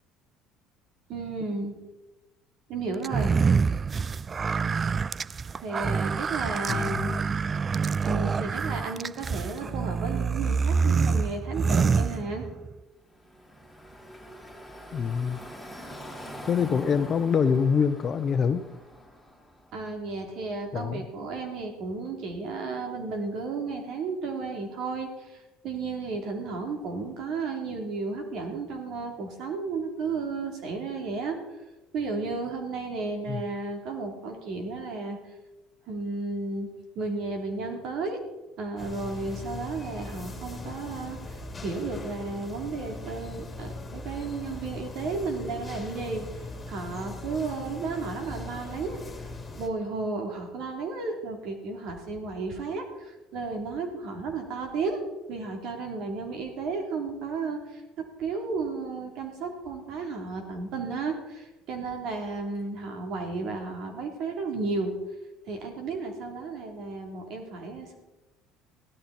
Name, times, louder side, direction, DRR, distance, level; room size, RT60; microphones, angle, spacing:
voice 1, 1.1-1.8 2.7-3.3 5.6-7.1 8.0-12.5 19.7-31.4 31.9-35.2 35.9-36.7 37.0-38.2 38.6-49.0 49.6-55.0 55.3-57.8 58.2-65.0 65.5-67.9, right 4 dB, 65° right, 3 dB, 3.3 m, -33 dB
sound 1, 3.0-12.7, right 5 dB, 30° right, 0.3 m, -26 dB
voice 2, 6.7-7.2 14.9-15.4 16.5-18.7 20.7-21.0 33.3-33.4, left 6 dB, 40° left, 12 dB, 0.9 m, -25 dB
Car passing by / Traffic noise roadway noise, 13.0-20.0, equal, 5° right, 4.5 m, -44 dB
sound 2, 38.8-49.7, left 2 dB, 20° left, 2.8 m, -40 dB
16.0 x 12.5 x 4.3 m, 1.1 s
supercardioid pair, 90°, 0 cm